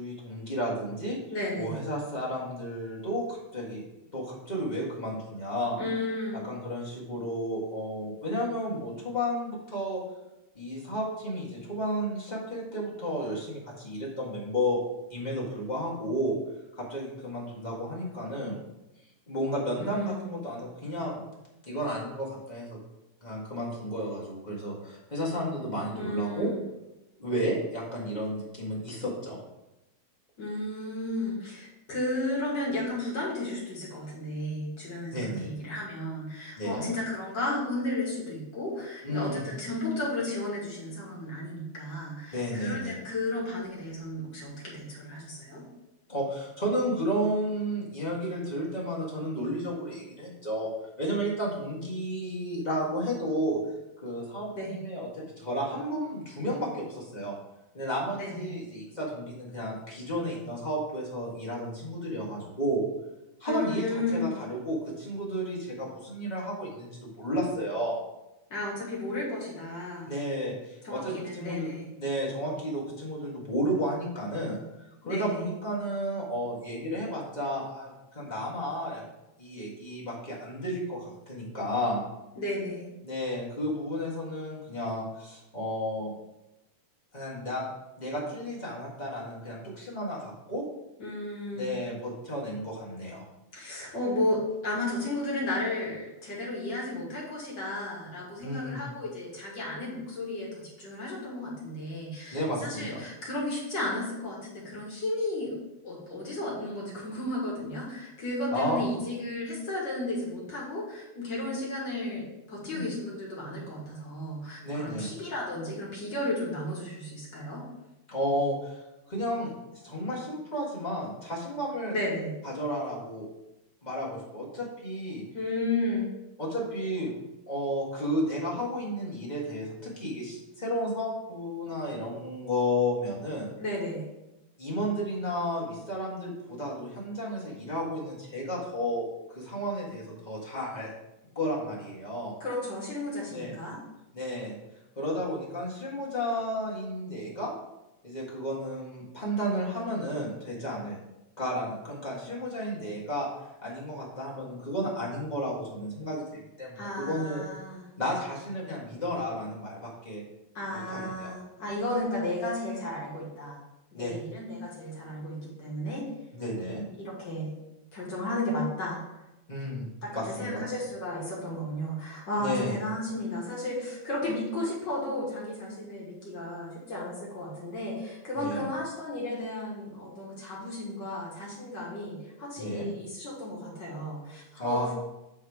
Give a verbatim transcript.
주위 동기라든지 뭐 네네. 회사 사람들도 갑자기 "너 갑자기 왜 그만두냐?" 음. 약간 그런 식으로 어 왜냐하면 뭐 초반부터 이 사업팀이 이제 초반 시작할 때부터 열심히 같이 일했던 멤버임에도 불구하고 갑자기 그만둔다고 하니까는 뭔가 면담 같은 음. 것도 안 하고 그냥 이건 아닌 것 같다 해서 그냥 그만둔 거여 가지고 그래서 회사 사람들도 많이 놀라고 음. '왜?' 약간 이런 느낌은 있었죠. 음. 그러면 약간 부담이 되실 수도 있을 것 같은데 주변에서 그렇게 네네. 얘기를 하면 '어 네. 진짜 그런가?' 하고 흔들릴 수도 있고 그러니까 어쨌든 음. 전폭적으로 지원해 주시는 상황은 아니니까 그럴 땐 네네네. 그런 반응에 대해서는 혹시 어떻게 대처를 하셨어요? 어 저는 그런 이야기를 들을 때마다 저는 논리적으로 얘기를 했죠. 왜냐면 일단 동기라고 해도 그 네. 사업팀에 어차피 저랑 한 분 두 명밖에 없었어요. 근데 나머지 네네. 이제 입사 동기는 그냥 기존에 있던 사업부에서 일하던 친구들이어 가지고 하던 일 자체가 음. 다르고 그 친구들이 제가 무슨 일을 하고 있는지도 몰랐어요. 아 어차피 모를 것이다. 네. 어차피 그 정확히는. 친구들 네네. 네 정확히도 그 친구들도 모르고 하니까는 그러다 네. 보니까는 어 얘기를 해 봤자 "아 그냥 남아." 약 이 얘기밖에 안 들릴 것 같으니까 네네. 네 그 부분에서는 그냥 어 그냥 나 '내가 틀리지 않았다.'라는 그냥 뚝심 하나 갖고 음. 네 버텨낸 것 같네요. 어 뭐 아마 '저 친구들은 나를 제대로 이해하지 못할 것이다.'라고 생각을 음. 하고 이제 자기 안의 목소리에 더 집중을 하셨던 것 같은데 네 사실 맞습니다. 그러기 쉽지 않았을 것 같은데 그런 힘이 어 어디서 왔는 건지 궁금하거든요. 그것 때문에 아. 이직을 했어야 되는데 이제 못하고 좀 괴로운 시간을 버티고 계신 분들도 많을 것 같아서 그런 네네. 팁이라든지 그런 비결을 좀 나눠 주실 수 있을까요? 어 그냥 정말 심플하지만 "자신감을 네네. 가져라."라고 말하고 싶어요. 어차피 음. 어차피 어 그 내가 하고 있는 일에 대해서 특히 이게 시 새로운 사업부나 이런 거면은 네네. 임원들이나 윗사람들보다도 현장에서 일하고 있는 제가 더 그 상황에 대해서 더 잘 알 거란 말이에요. 그렇죠. 네. 실무자시니까. 네. 그러다 보니깐 실무자인 내가 이제 그거는 판단을 하면은 되지 않을까라는 그러니까 실무자인 내가 '아닌 것 같다.' 하면은 그거는 아닌 거라고 저는 생각이 들기 때문에 그거는 아. '나 자신을 그냥 믿어라.'라는 말밖에 못 하겠네요. 아. 아 이거는 그러니까 '내가 제일 잘 알고 있다. 내 네. 일은 내가 제일 잘 알고 있기 때문에 네네. 이렇게 결정을 하는 게 맞다.' 음 딱 그렇게 맞습니다. 생각하실 수가 있었던 거군요. 아 진짜 네. 대단하십니다. 사실 그렇게 믿고 싶어도 자기 자신을 믿기가 쉽지 않았을 것 같은데 그만큼 네. 하시던 일에 대한 어떤 그 자부심과 자신감이 네. 확실히 있으셨던 것 같아요. 어 아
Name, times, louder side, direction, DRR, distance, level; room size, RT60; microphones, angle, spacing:
voice 1, 0.0-1.2 1.6-3.8 4.1-5.8 6.4-10.0 10.5-14.8 15.1-16.3 16.8-18.6 19.3-21.2 21.6-22.8 23.2-26.5 27.2-29.4 35.1-35.5 36.6-36.8 39.0-39.4 42.3-42.9 46.1-50.7 51.0-53.6 54.0-57.3 57.7-62.8 63.4-68.0 70.0-71.7 72.0-74.6 75.0-79.0 79.4-82.0 83.0-86.1 87.1-87.7 88.0-90.6 91.5-93.2 98.4-98.8 102.3-103.0 108.5-108.9 112.7-112.9 114.6-115.1 118.1-118.8 119.1-119.5 119.8-121.9 122.4-123.3 123.8-125.2 126.4-127.1 127.5-133.5 134.6-139.1 139.3-140.9 141.3-142.4 143.3-143.5 144.1-144.6 144.9-147.5 148.0-151.0 151.4-153.3 153.6-157.4 158.0-160.2 160.7-161.3 163.9-164.1 166.3-166.8 169.5-170.7 172.4-172.8 178.4-178.7 182.6-182.9 184.5-184.9, equal, 20° left, -6 dB, 1.2 m, -32 dB
voice 2, 1.3-1.7 5.8-6.4 19.8-20.2 25.9-26.6 30.4-45.6 54.5-54.8 58.1-58.5 63.5-64.3 68.5-70.1 70.8-71.8 75.0-75.5 82.4-82.9 91.0-91.7 93.5-105.6 105.8-117.6 121.9-122.3 125.3-126.1 133.6-134.1 142.4-143.8 156.8-157.9 160.5-163.6 163.9-166.0 167.0-167.5 167.9-169.0 170.0-184.8, left 1 dB, 45° left, -4 dB, 1.9 m, -33 dB
8.7 x 3.7 x 4.8 m, 0.96 s
omnidirectional pair, 3.3 m